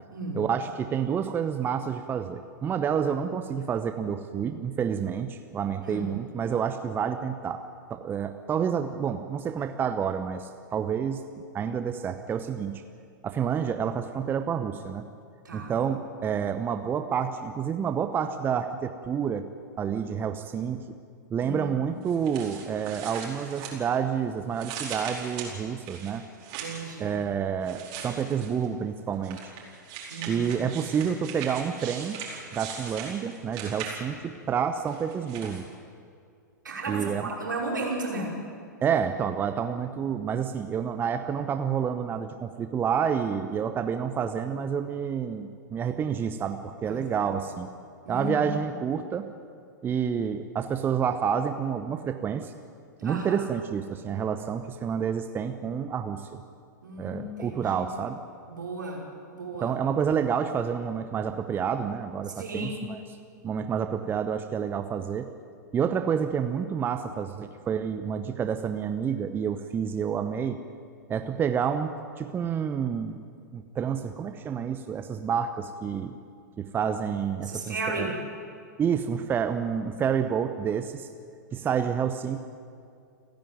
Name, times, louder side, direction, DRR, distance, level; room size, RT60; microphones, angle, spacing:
voice 1, 0.3-7.6 7.9-11.2 11.5-12.8 13.2-15.0 15.5-19.5 19.8-20.8 21.3-26.2 27.0-29.5 30.3-32.2 32.5-35.7 36.9-37.3 38.8-47.7 48.1-49.3 49.8-52.5 53.0-56.4 57.0-58.2 59.6-63.0 63.4-65.3 65.7-70.6 71.1-73.2 73.5-76.1 76.6-78.1 78.8-81.1 81.5-82.4, right 7 dB, 20° right, 9 dB, 0.9 m, -29 dB
voice 2, 21.4-21.7 26.6-27.2 30.1-30.7 36.6-38.4 46.9-47.3 48.1-48.5 53.0-53.4 56.8-57.8 58.5-59.1 59.3-59.8 62.4-62.8 77.4-78.1, right 2 dB, 75° right, -1 dB, 5.4 m, -34 dB
sound 1, 22.1-24.2 24.5-26.9 27.6-28.7 29.2-34.2 34.9-35.6, right 6 dB, 40° right, 4.8 m, -40 dB
30.0 x 10.5 x 9.4 m, 2.3 s
figure-of-eight pair, 100°, 10 cm